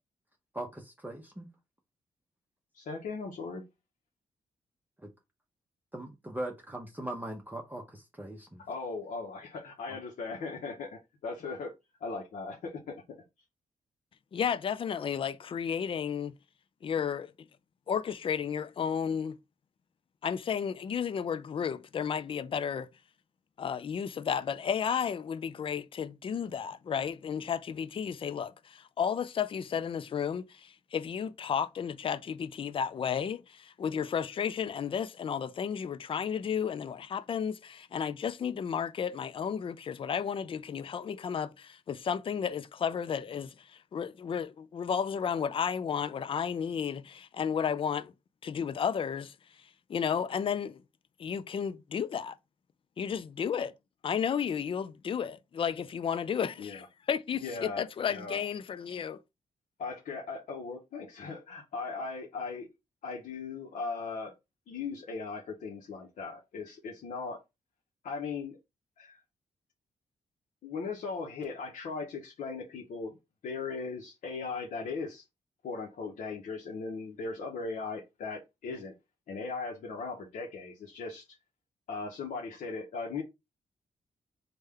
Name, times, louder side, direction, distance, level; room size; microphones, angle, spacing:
voice 1, 0.5-1.5 5.0-5.1 5.9-8.6 9.9-10.0, right 1 dB, 15° right, 0.6 m, -40 dB
voice 2, 2.7-3.6 8.7-11.7 12.0-12.9 56.6-56.8 57.3-58.4 59.8-62.7 63.0-64.3 64.7-67.4 68.0-68.6 69.0-69.2 70.6-73.1 73.4-75.2 75.6-78.9 79.3-81.2 81.9-83.2, left 4 dB, 75° left, 0.7 m, -38 dB
voice 3, 14.3-16.3 16.8-17.3 17.9-19.4 20.2-22.9 23.6-48.1 48.4-49.3 49.9-50.8 51.2-52.4 53.0-53.7 54.0-59.2, left 7 dB, 45° left, 0.4 m, -33 dB
3.2 x 2.2 x 3.5 m
cardioid pair, 70°, 13 cm